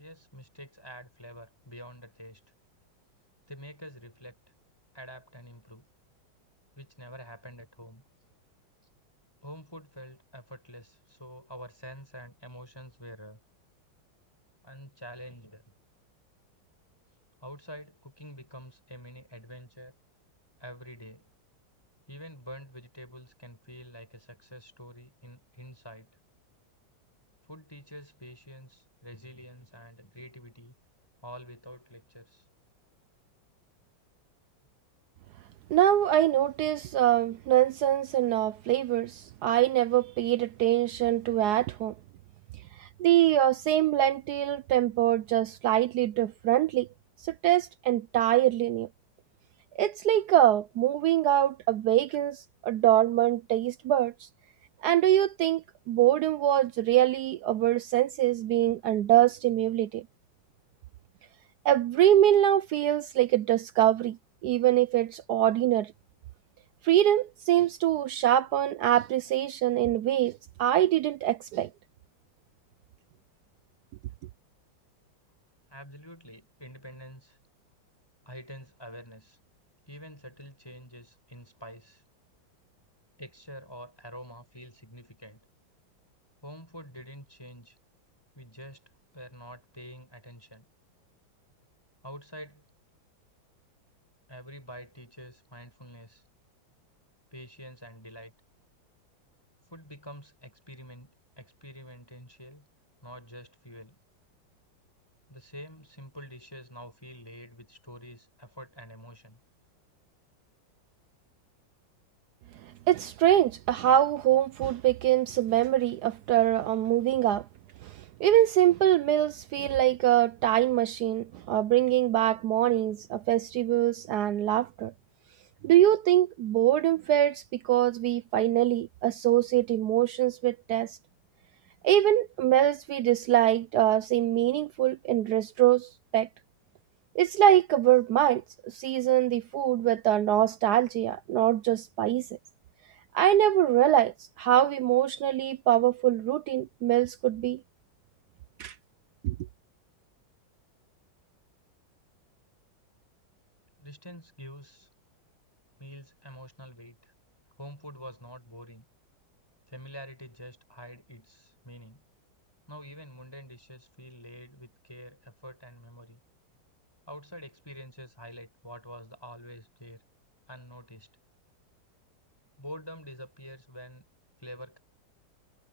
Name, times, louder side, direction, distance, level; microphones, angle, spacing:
voice 1, 0.0-2.4 3.5-4.4 4.9-5.9 6.8-8.0 9.4-13.4 14.6-15.7 17.4-19.9 20.6-21.3 22.1-26.2 27.4-30.7 31.2-32.4 75.7-77.4 78.3-79.4 79.9-82.0 83.2-85.4 86.4-87.8 88.4-88.8 89.1-90.7 92.0-92.6 94.3-96.2 97.3-98.3 99.7-102.7 103.0-104.0 105.3-109.4 153.8-154.9 155.8-157.1 157.6-158.8 159.7-162.0 162.7-166.2 167.1-170.0 170.5-171.1 172.6-174.1 174.4-174.8, equal, 10° left, 7.8 m, -46 dB
voice 2, 35.7-41.9 42.8-46.9 47.3-48.9 49.8-54.1 54.8-60.0 61.6-64.2 64.4-65.9 66.8-71.7 112.9-117.4 117.8-117.9 118.2-124.9 125.6-131.0 131.8-136.3 137.2-142.3 143.1-147.6 148.6-148.7 149.2-149.3, right 12 dB, 70° right, 0.9 m, -24 dB
omnidirectional pair, 2.1 m